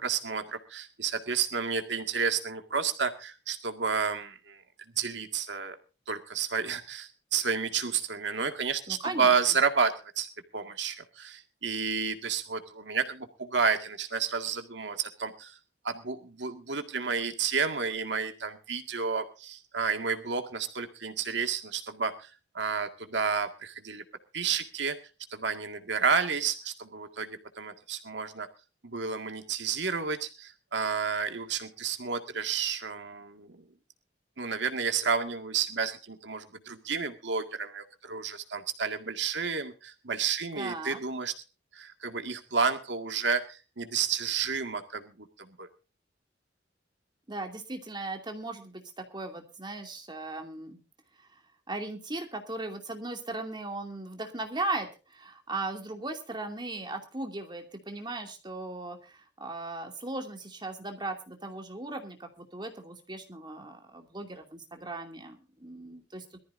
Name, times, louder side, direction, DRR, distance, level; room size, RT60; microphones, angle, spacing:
voice 1, 0.0-4.6 5.0-5.8 6.1-15.6 15.8-24.0 24.3-25.0 25.3-28.5 28.8-33.6 34.4-41.3 41.7-45.7, right 5 dB, 85° right, 6 dB, 2.0 m, -31 dB
voice 2, 8.9-9.3 40.5-41.0 47.3-50.8 51.3-51.4 51.7-66.4, right 2 dB, 25° right, 4 dB, 2.6 m, -38 dB
22.5 x 14.0 x 2.6 m, 0.32 s
head